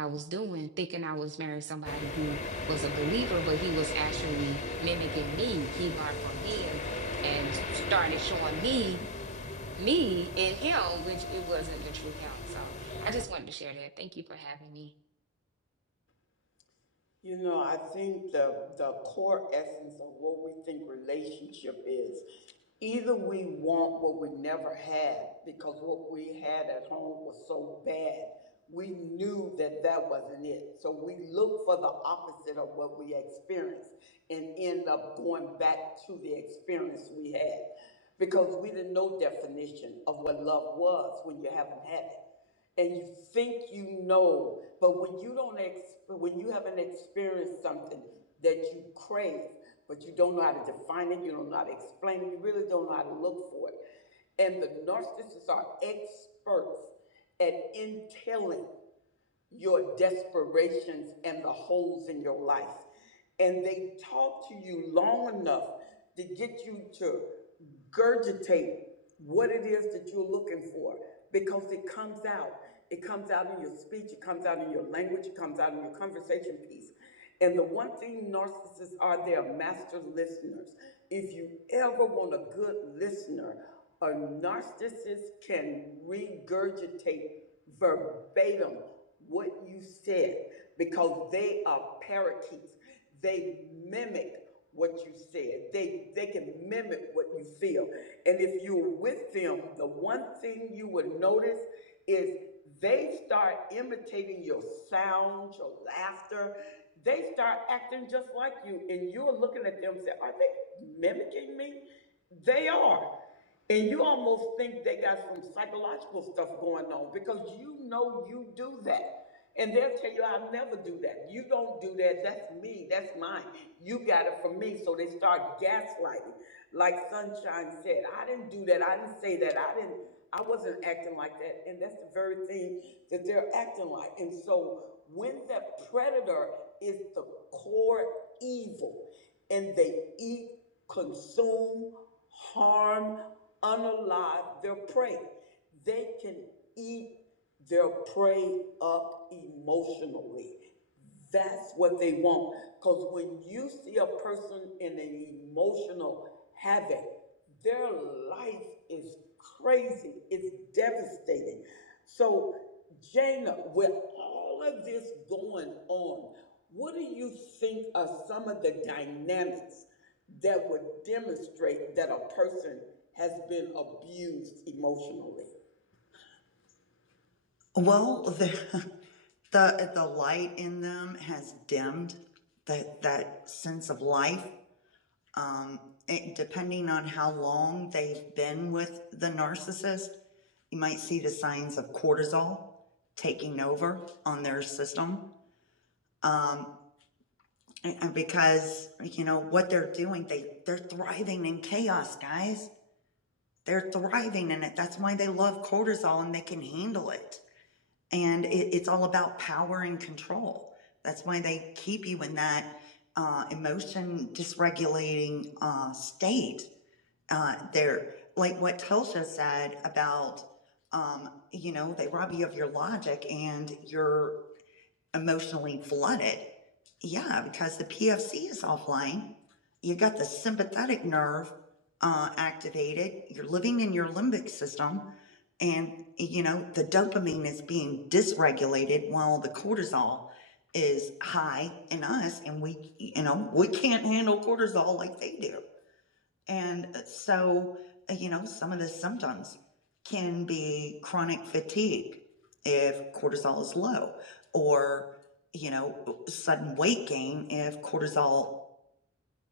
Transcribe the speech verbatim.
I was doing, thinking I was marrying somebody who was a believer, but he was actually mimicking me. He learned from him and started showing me me in him, which it wasn't the true him. So I just wanted to share that. Thank you for having me. You know, I think the, the core essence of what we think relationship is, either we want what we never had because what we had at home was so bad, we knew that that wasn't it. So we look for the opposite of what we experienced and end up going back to the experience we had because we didn't know definition of what love was when you haven't had it. And you think you know, but when you don't, ex when you haven't experienced something that you crave, but you don't know how to define it, you don't know how to explain it, you really don't know how to look for it. And the narcissists are experts at entailing your desperations and the holes in your life. And they talk to you long enough to get you to regurgitate what it is that you're looking for, because it comes out. It comes out in your speech, it comes out in your language, it comes out in your conversation piece. And the one thing narcissists are, they are master listeners. If you ever want a good listener, a narcissist can regurgitate verbatim what you said because they are parakeets. They mimic what you said. They, they can mimic what you feel. And if you're with them, the one thing you would notice is they start imitating your sound, your laughter. They start acting just like you. And you're looking at them and say, are they mimicking me? They are. And you almost think they got some psychological stuff going on because you know you do that. And they'll tell you, I'll never do that. You don't do that. That's me. That's mine. You got it from me. So they start gaslighting. Like Sunshine said, I didn't do that. I didn't say that. I didn't, I wasn't acting like that. And that's the very thing that they're acting like. And so when that predator is the core evil and they eat, consume, harm, unalive their prey, they can eat their prey up emotionally. That's what they want. Because when you see a person in an emotional havoc, their life is crazy. It's devastating. So, Jana, with all of this going on, what do you think are some of the dynamics that would demonstrate that a person has been abused emotionally? Well, the, the, the light in them has dimmed, that, that sense of life. Um, it, depending on how long they've been with the narcissist, you might see the signs of cortisol taking over on their system. Um, and because, you know, what they're doing, they, they're thriving in chaos, guys. They're thriving in it. That's why they love cortisol and they can handle it. And it, it's all about power and control. That's why they keep you in that uh, emotion dysregulating uh, state. Uh, they're like what Telsha said about, um, you know, they rob you of your logic and you're emotionally flooded. Yeah, because the P F C is offline. You got the sympathetic nerve uh, activated. You're living in your limbic system. And, you know, the dopamine is being dysregulated while the cortisol is high in us. And we, you know, we can't handle cortisol like they do. And so, you know, some of the symptoms can be chronic fatigue if cortisol is low, or, you know, sudden weight gain if cortisol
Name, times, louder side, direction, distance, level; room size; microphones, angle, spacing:
voice 1, 0.0-2.4 2.7-9.1 9.7-14.9, right 4 dB, 65° right, 1.1 m, -33 dB
sound 1, 1.8-13.3, left 2 dB, 40° left, 2.5 m, -36 dB
voice 2, 17.2-22.4 22.8-27.2 27.5-28.2 28.7-32.2 32.5-33.2 33.5-33.8 34.3-35.8 36.1-36.4 36.7-37.9 38.2-42.0 42.8-43.1 43.3-44.5 44.8-45.7 46.1-46.9 47.1-48.0 48.4-49.4 49.9-51.8 52.0-53.7 54.4-55.9 56.5-56.6 57.4-58.6 59.5-62.7 63.4-65.6 66.2-67.2 67.6-68.7 69.2-71.0 71.3-72.5 72.9-78.5 78.8-83.5 84.0-87.2 87.8-88.8 89.2-90.3 90.8-92.9 93.2-94.2 94.7-101.6 102.1-102.3 102.7-104.6 104.9-106.8 107.0-111.8 112.3-113.0 113.7-119.0 119.5-129.9 130.3-134.7 135.1-136.5 136.8-137.2 137.5-138.1 138.4-138.9 139.5-139.9 140.2-140.4 140.9-141.9 142.3-143.3 143.6-145.2 145.9-146.4 146.8-147.0 147.7-148.5 148.8-149.0 149.3-150.4 151.0-156.1 156.6-157.0 157.6-158.6 158.9-159.0 159.6-160.4 160.7-161.8 162.1-162.4 163.1-165.0 165.3-166.3 166.7-167.3 167.6-169.6 170.3-172.8 173.2-175.5, left 2 dB, 70° left, 3.0 m, -31 dB
voice 3, 177.7-178.8 179.5-182.1 182.7-184.4 185.3-185.8 186.1-190.1 190.7-192.6 193.2-194.0 194.2-195.2 196.2-196.7 197.8-202.7 203.7-207.3 208.1-210.6 211.0-216.5 217.3-218.0 218.4-220.3 220.9-224.3 225.1-226.4 227.0-229.2 229.8-231.5 232.0-235.0 235.6-235.9 236.2-240.2 240.7-245.6 246.5-247.7 248.1-249.5 250.0-252.0 252.6-255.0 255.5-258.5, left 3 dB, 85° left, 1.8 m, -29 dB
21.5 x 20.0 x 6.2 m
head